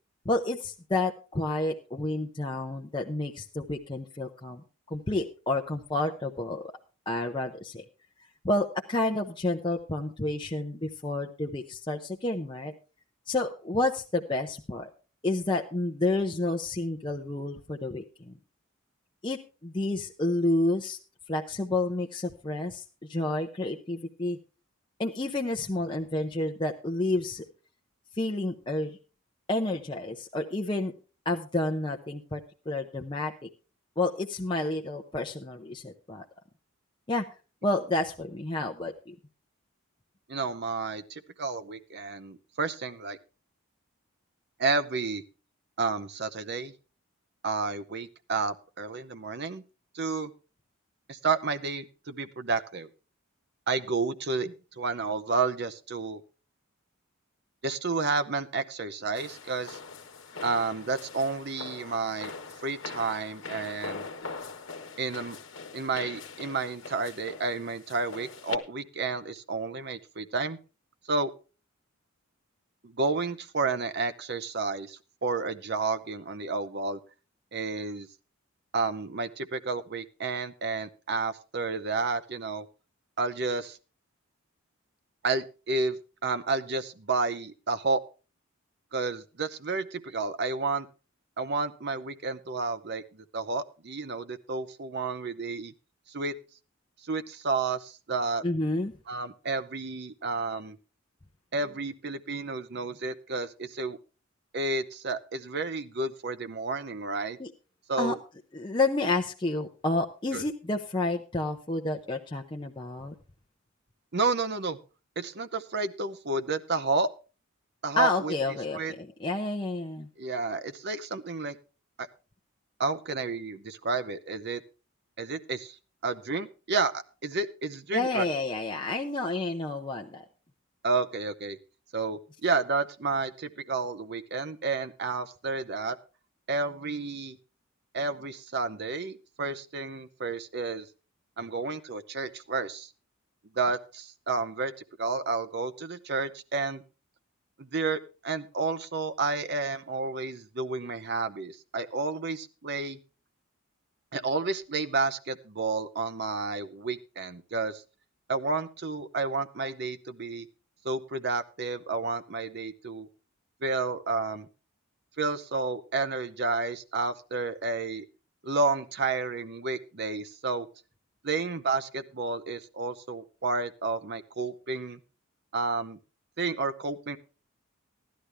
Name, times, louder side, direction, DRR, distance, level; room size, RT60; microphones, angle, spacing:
voice 1, 0.2-4.6 4.9-6.7 7.1-7.8 8.4-12.7 13.3-14.9 15.2-18.4 19.2-21.0 21.3-22.8 23.1-24.4 25.0-27.4 28.2-29.0 29.5-30.9 31.3-32.4 32.7-33.3 34.0-36.2 37.1-37.2 37.6-39.1 98.4-98.9 107.4-107.5 108.0-108.2 108.5-113.1 118.0-120.1 127.9-130.2, left 2 dB, 20° left, 2 dB, 0.7 m, -30 dB
voice 2, 40.3-43.2 44.6-45.2 45.8-46.7 47.4-49.6 49.9-50.3 51.1-52.9 53.7-56.2 57.6-59.8 60.4-62.3 62.6-64.1 65.0-65.4 65.7-70.6 71.1-71.3 72.8-77.0 77.5-78.1 78.7-82.7 83.2-83.8 85.2-86.0 86.2-88.0 88.9-90.9 91.4-93.0 93.3-95.7 96.1-96.3 97.1-98.4 99.1-100.8 101.5-104.0 104.5-107.4 107.9-108.2 110.3-110.4 114.1-114.8 115.2-117.1 117.8-118.3 118.7-118.9 120.2-121.6 122.0-122.1 122.8-124.6 125.2-125.8 126.0-128.2 130.8-131.6 131.9-136.0 136.5-137.4 137.9-140.9 141.4-142.9 143.6-144.7 145.0-146.8 147.6-153.0 154.1-157.8 158.3-160.5 160.8-163.1 163.6-164.5 165.2-168.0 168.4-170.7 171.2-175.0 175.5-176.0 176.4-177.2, right 3 dB, 50° right, 11 dB, 0.8 m, -31 dB
sound 1, 59.1-68.6, left 4 dB, 60° left, 1.2 m, -42 dB
15.0 x 11.5 x 3.3 m, 0.34 s
head